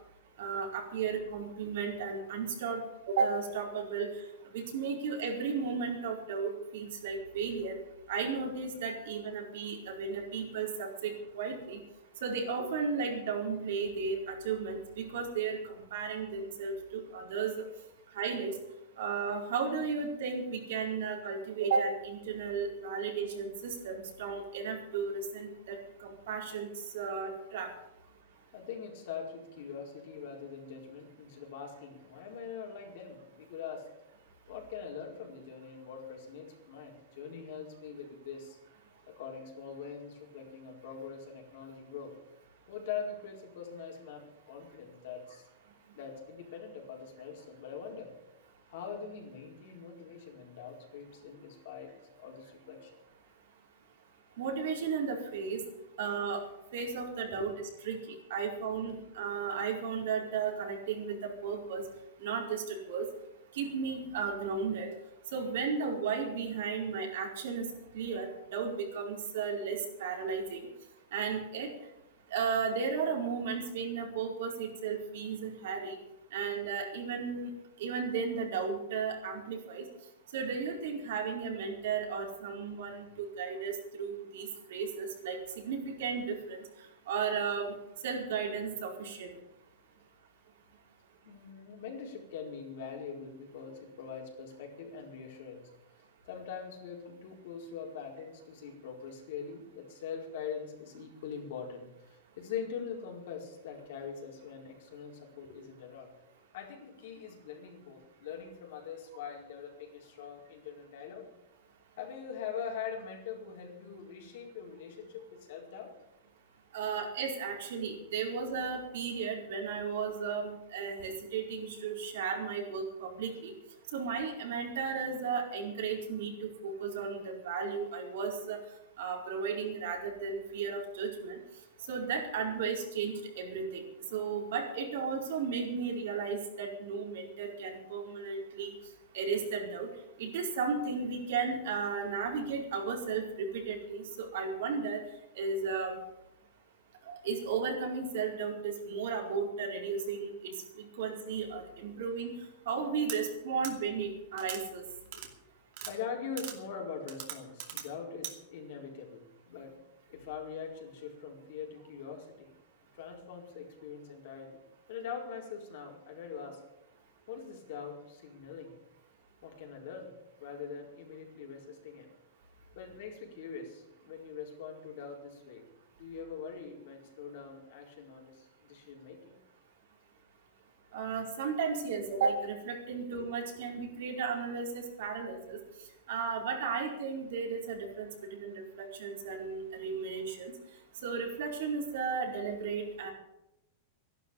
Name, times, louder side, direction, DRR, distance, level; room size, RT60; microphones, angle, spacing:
voice 1, 0.4-4.1 4.5-7.8 8.1-11.8 12.2-17.5 18.1-18.5 19.0-26.7 26.9-27.7 54.4-55.6 56.0-56.4 56.7-57.5 57.8-58.0 58.3-61.8 62.2-63.1 63.5-64.9 65.3-67.7 67.9-70.7 71.1-71.7 72.3-75.9 76.3-77.5 77.8-79.8 80.3-85.4 85.6-86.6 87.1-87.7 88.0-89.3 116.7-123.5 123.9-128.6 129.0-131.4 131.9-133.8 134.1-138.7 139.1-139.9 140.2-145.0 145.3-146.0 147.1-152.3 152.7-154.8 180.9-185.6 186.1-190.5 191.0-193.1, right 5 dB, 70° right, 1 dB, 4.7 m, -34 dB
voice 2, 28.5-33.9 34.5-38.6 39.1-42.1 42.7-45.5 45.9-48.1 48.7-51.9 52.2-53.0 57.3-57.6 91.2-95.7 96.2-106.1 106.5-111.3 112.0-116.0 155.1-155.3 155.8-159.8 160.1-162.5 162.9-164.6 164.9-166.6 167.3-168.8 169.4-172.1 172.7-175.6 176.0-179.3, left 6 dB, 60° left, 0 dB, 4.6 m, -43 dB
sound 1, 153.1-153.2 153.6-153.7 154.4-154.6 155.1-155.3 155.7-155.9 156.4-156.6 157.1-157.9 158.2-158.3, right 11 dB, 50° right, 2.6 m, -40 dB
14.0 x 11.5 x 7.2 m, 0.88 s
supercardioid pair, 165°, 0 cm